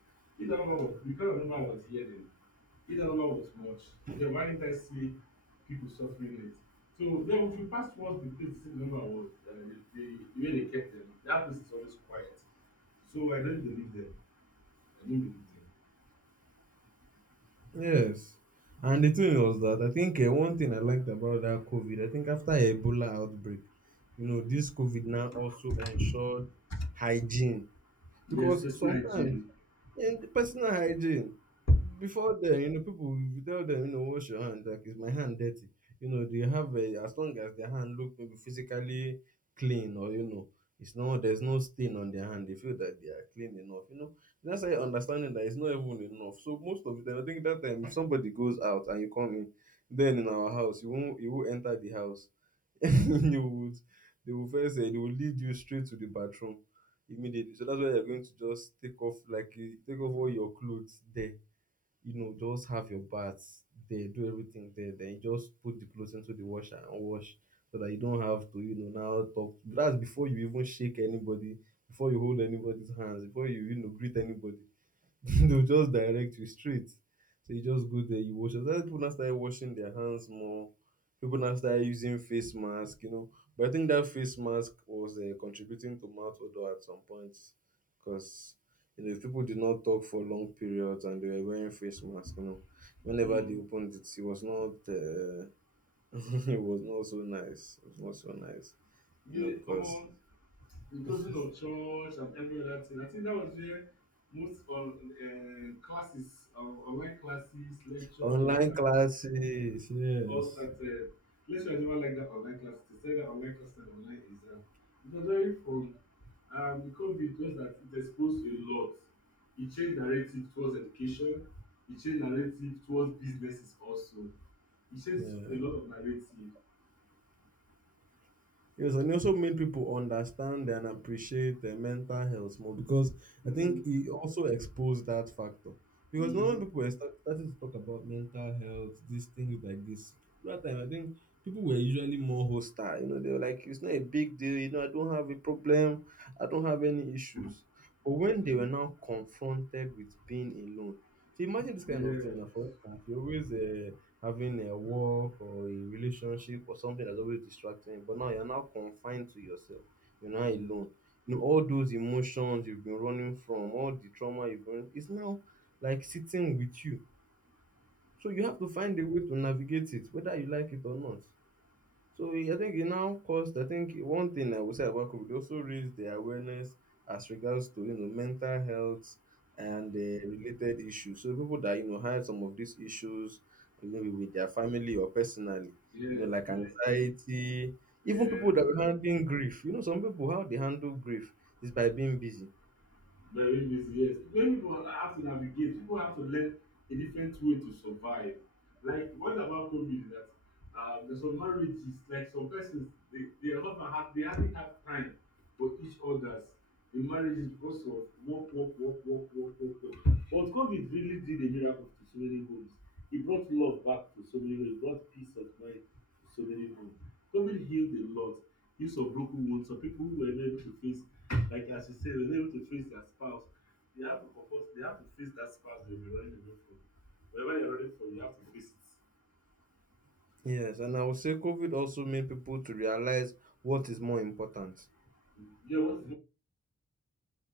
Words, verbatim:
If that number was, the kind of number was here then, if that number was much, then why didn't I see people suffering it? So then if you pass towards the place, the number was uh, the, the, the way they kept them, that place is always quiet. So I don't believe them. I don't believe them. Yes. And the thing was that I think uh, one thing I liked about that COVID, I think after Ebola outbreak, you know, this COVID now also ensured hygiene Yes, because personal sometimes hygiene. in the personal hygiene before then, you know, people if you tell them, you know, wash your hand, like is my hand dirty? You know, they have a, as long as their hand look maybe physically clean or you know, it's no there's no stain on their hand, they feel that they are clean enough, you know. That's why understanding that it's not even enough. So most of the time, I think that time if somebody goes out and you come in, then in our house, you won't you won't enter the house. you would they will first say they will lead you straight to the bathroom immediately. So that's why you're going to just take off like eh, take off all your clothes there, you know, just have your baths there, do everything there, then you just put the clothes into the washer and wash so that you don't have to, you know, now talk. That's before you even shake anybody, before you hold anybody's hands, before you, you know, greet anybody. They'll just direct you straight. So you just go there, you wash. So that people now start washing their hands more. People now start using face mask, you know. But I think that face mask was uh, contributing to mouth odor at some point because you know if people did not talk for long periods and they were wearing face mask, you know, whenever they Mm. opened it, it was not. Uh, it was not so nice. It was not so nice, you know, Yeah, because common the closing of church and every other thing. I think that was where most on uh, classes, uh, online classes, lectures, and all online that classes, all yes. started. Lecture I never like that online classes. They say that online class and online exam. It was very fun. Um, the COVID was that it exposed a lot. It changed narrative towards education. It changed narrative towards businesses also. It changed a Yeah. lot of narrative. Yes, and it also made people understand and appreciate their mental health more because I think Mm, it also exposed that factor. Because no one mm, people were start, starting to talk about mental health, these things like this. That time, I think people were usually more hostile. You know, they were like, it's not a big deal. You know, I don't have a problem. I don't have any issues. But when they were now confronted with being alone, so imagine this kind of thing. Now, for yes. instance, you're always uh, having a work or a relationship or something that's always distracting you, but now you're now confined to yourself. You're now alone. You know, all those emotions you've been running from, all the trauma you've been, it's now like sitting with you. So you have to find a way to navigate it, whether you like it or not. So I think it now caused, I think one thing I would say about COVID, it also raised the awareness as regards to, you know, mental health and uh, related issues. So people that, you know, had some of these issues, maybe with their family or personally, you know, Yes. like Yes. anxiety, even people that Yes. were handling grief. You know, some people, how they handle grief is by being busy. Very busy, yes. When people have to navigate, people have to learn a different way to survive. Like what about COVID is that um, there's some marriages, like some persons, they, they husband have they hardly have time for each others in marriages because of work, work, work, work, work, work, work. But COVID really did a miracle to so many homes. It brought love back to so many homes. It brought peace of mind to so many homes. COVID healed a lot. Healed some broken wounds. Some people who were not able to face, like as you said, were able to face their spouse. They have to comfort, they have to face that spouse they'll be running away from. Wherever you're running from, you have to face it. Yes, and I would say COVID also made people to realize what is more important. Yeah, what is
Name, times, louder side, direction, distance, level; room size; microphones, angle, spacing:
voice 1, 0.4-2.2 2.9-3.7 4.2-5.2 5.7-6.5 7.0-12.3 13.1-14.1 15.0-15.4 24.2-24.6 25.3-25.4 25.8-26.1 28.3-29.4 93.2-93.6 99.3-100.1 100.9-103.8 104.3-106.2 106.5-108.5 110.3-111.1 111.5-112.8 113.0-114.2 114.5-114.6 115.1-115.9 116.5-118.9 119.6-121.4 122.0-123.5 123.8-124.3 124.9-126.5 133.5-133.8 136.2-136.6 148.4-148.6 151.8-152.4 160.4-160.7 179.6-179.8 185.9-186.7 188.1-188.5 193.3-196.6 196.9-198.3 198.8-200.2 200.7-202.8 203.1-205.1 205.6-206.4 206.9-211.8 212.1-212.7 213.1-214.0 214.3-215.8 216.4-216.9 217.3-218.3 218.8-221.0 221.3-223.4 224.0-224.2 224.5-226.5 227.3-228.3 235.7-236.1, equal, 60° left, 1.1 m, -35 dB
voice 2, 17.7-18.3 18.8-23.6 24.2-26.4 27.0-27.6 28.3-29.3 30.0-31.3 31.9-35.6 36.0-39.1 39.6-40.4 40.8-44.1 44.4-52.2 52.8-56.6 57.1-58.7 59.0-61.3 62.0-63.6 63.9-67.3 67.7-71.6 71.9-74.6 75.2-76.8 77.5-80.7 81.2-87.5 88.1-88.5 89.0-95.5 96.1-98.6 99.3-99.9 108.2-110.4 125.2-125.6 128.8-135.6 136.1-140.1 140.4-141.1 141.5-147.5 148.0-150.9 151.4-153.9 154.2-159.8 160.2-160.9 161.3-165.4 165.8-167.0 168.2-171.2 172.2-176.7 177.1-179.1 179.6-185.7 186.1-187.7 188.0-191.3 191.6-192.5 230.4-233.3 233.6-234.9, right 3 dB, 30° right, 0.4 m, -33 dB
2.6 x 2.1 x 2.5 m
cardioid pair, 60°, 29 cm